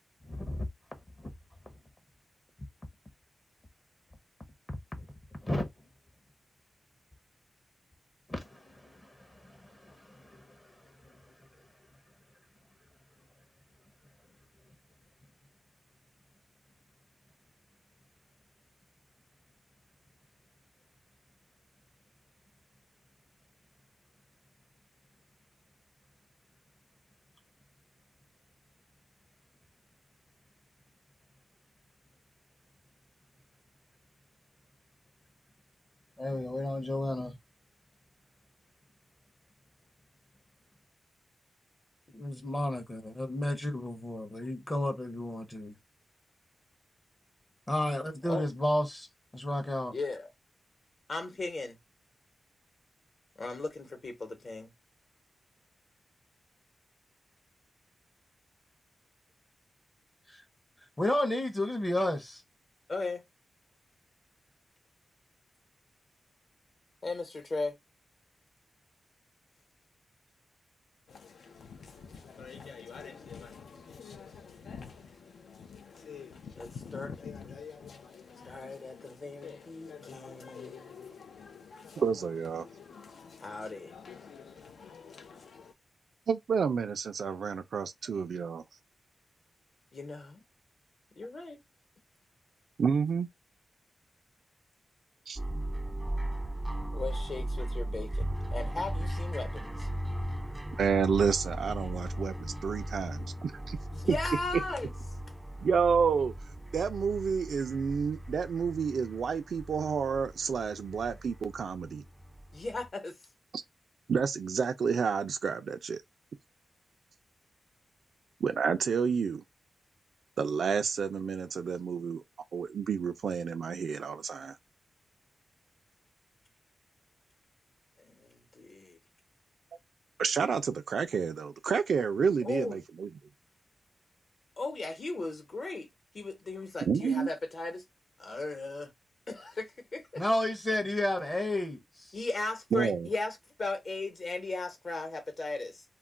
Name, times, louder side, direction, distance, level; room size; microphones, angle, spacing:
voice 1, 0.2-0.7 4.9-5.1 5.4-5.7 8.3-10.5 36.2-37.4 42.1-45.7 47.7-49.1 49.3-49.9 60.3-60.4 61.0-62.4 140.2-142.2, left 1 dB, 20° left, 0.6 m, -32 dB
voice 2, 49.9-50.3 51.1-51.8 53.4-54.7 62.9-63.2 67.0-67.8 76.6-77.7 78.4-81.1 83.4-83.9 89.9-90.4 91.2-91.6 96.9-99.9 103.9-104.9 112.5-113.2 128.0-129.0 132.4-132.8 134.6-135.9 136.1-137.8 138.2-138.9 139.3-140.2 142.1-145.8, left 3 dB, 50° left, 0.9 m, -37 dB
sound 1, 71.1-85.7, left 6 dB, 85° left, 0.5 m, -48 dB
voice 3, 82.0-82.7 86.3-88.6 92.8-93.3 95.3-95.4 100.8-103.8 105.6-106.3 106.7-112.0 113.5-113.6 114.1-116.0 118.4-119.4 120.4-122.2 122.5-124.6 130.2-133.1 136.9-137.3 142.7-143.1, right 6 dB, 80° right, 0.4 m, -30 dB
dog clang, 95.4-112.9, right 1 dB, 10° right, 0.3 m, -37 dB
2.3 x 2.2 x 3.6 m
wide cardioid pair, 95°, 0 cm